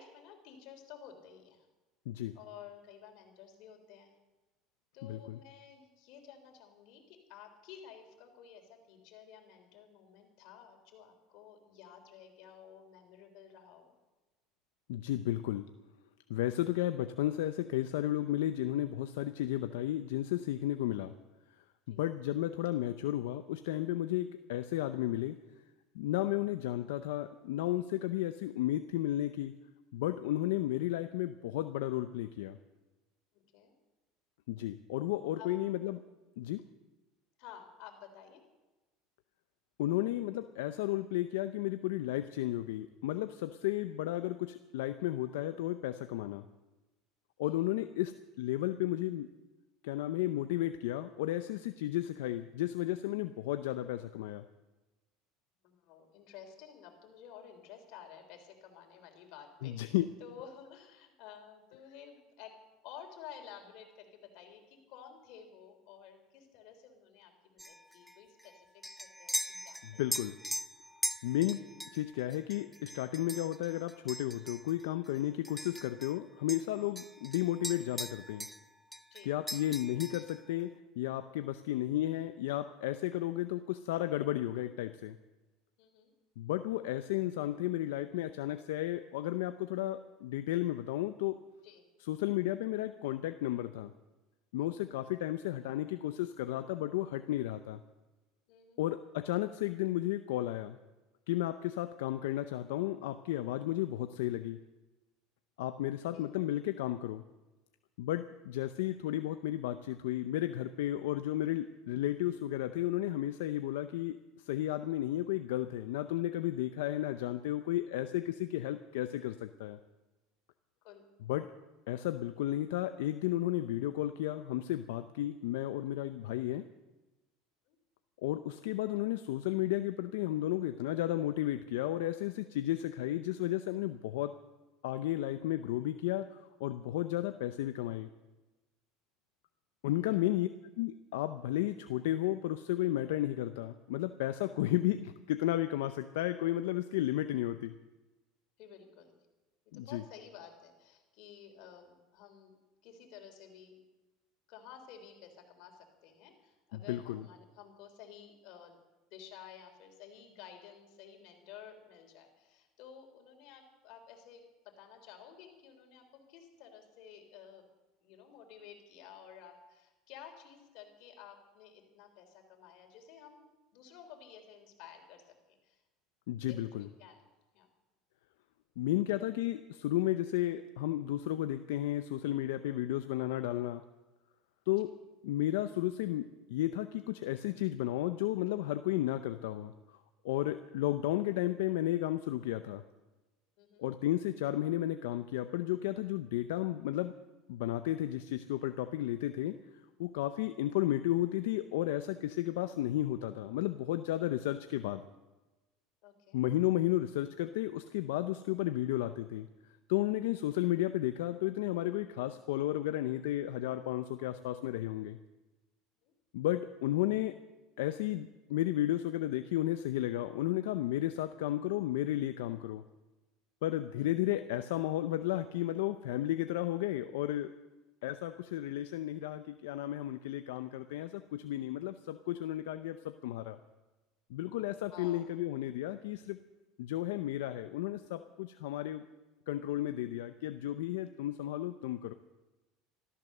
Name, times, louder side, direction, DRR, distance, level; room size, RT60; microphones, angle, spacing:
voice 1, 0.0-1.7 2.3-4.1 4.9-14.0 21.9-22.0 33.3-33.7 34.9-35.1 35.4-35.5 37.4-38.4 47.4-47.6 55.6-62.6 62.8-70.0 79.1-79.3 85.8-86.1 91.6-91.9 94.6-94.9 98.5-98.9 106.1-106.3 120.8-121.1 127.7-127.8 140.0-140.2 148.6-149.2 149.7-152.5 152.8-153.8 154.5-158.7 159.1-167.7 168.0-173.5 173.7-175.8 176.5-177.2 177.5-177.7 193.6-193.9 206.0-206.4 216.0-216.1 224.0-224.1 234.9-235.2, left 8 dB, 65° left, 4 dB, 3.5 m, -53 dB
voice 2, 5.0-5.4 14.9-15.6 16.3-21.1 21.9-25.4 25.9-29.5 29.9-32.6 34.5-36.0 36.4-36.6 39.8-46.4 47.4-49.3 49.8-54.4 59.6-60.1 69.8-70.3 71.2-71.6 71.9-78.5 79.2-85.2 86.4-91.4 92.1-93.9 94.5-97.8 98.8-100.8 101.3-104.6 105.6-107.2 108.0-114.2 114.4-119.8 121.3-121.5 121.9-126.6 128.2-134.3 134.8-138.1 139.8-140.5 140.8-147.7 149.7-150.0 156.7-157.2 176.3-176.9 178.8-183.8 184.7-184.9 185.2-189.7 190.2-192.8 193.8-197.1 197.5-199.6 200.0-205.0 206.3-209.5 209.9-215.2 216.3-217.3 217.8-222.8 223.6-227.5 228.0-233.6 234.3-236.4 236.8-239.0 239.5-242.1, left 14 dB, 90° left, 10 dB, 0.6 m, -33 dB
sound 1, 67.6-76.2 76.5-78.7 78.9-80.4, equal, ahead, 0.7 m, -41 dB
14.0 x 13.5 x 6.6 m, 1.1 s
supercardioid pair, 115°, 0 cm